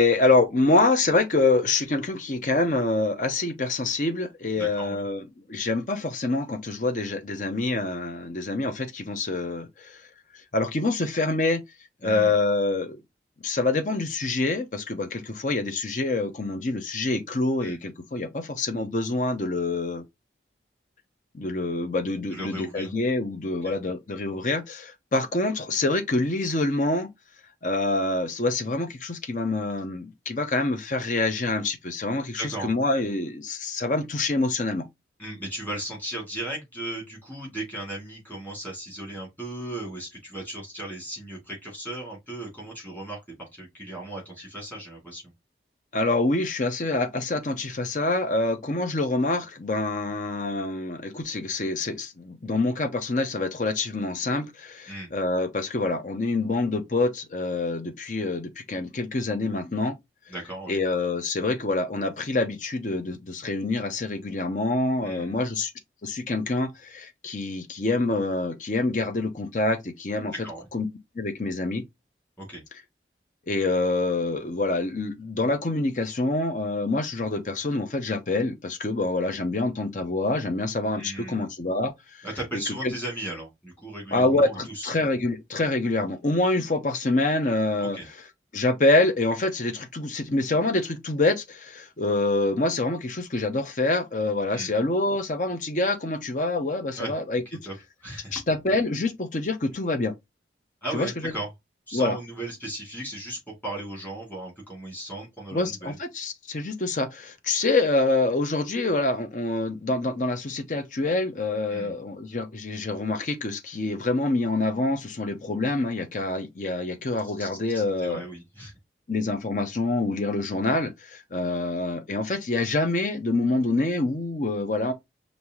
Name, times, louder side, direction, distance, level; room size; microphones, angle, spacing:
voice 1, 0.0-5.2 5.5-10.0 10.5-11.6 12.0-13.0 13.4-20.0 21.3-27.1 27.6-34.9 45.9-60.0 60.7-65.7 66.0-70.3 70.7-70.9 71.2-71.8 73.5-81.9 82.5-82.9 84.1-88.0 88.5-97.4 98.3-100.1 100.9-101.3 101.9-102.2 105.5-118.2 119.1-124.9, left 2 dB, 45° left, 0.7 m, -26 dB
voice 2, 4.5-5.0 12.0-12.3 17.6-17.8 22.3-22.9 23.6-23.7 32.4-32.7 35.2-45.2 54.9-55.1 60.3-60.8 65.0-65.4 70.4-70.6 72.4-72.6 81.0-81.5 82.2-84.9 87.8-88.0 94.5-94.7 96.9-97.1 97.5-97.7 98.0-98.4 100.8-101.5 101.9-106.0 111.7-111.9 117.2-118.7, right 1 dB, 10° left, 2.6 m, -36 dB
5.2 x 2.6 x 3.0 m
head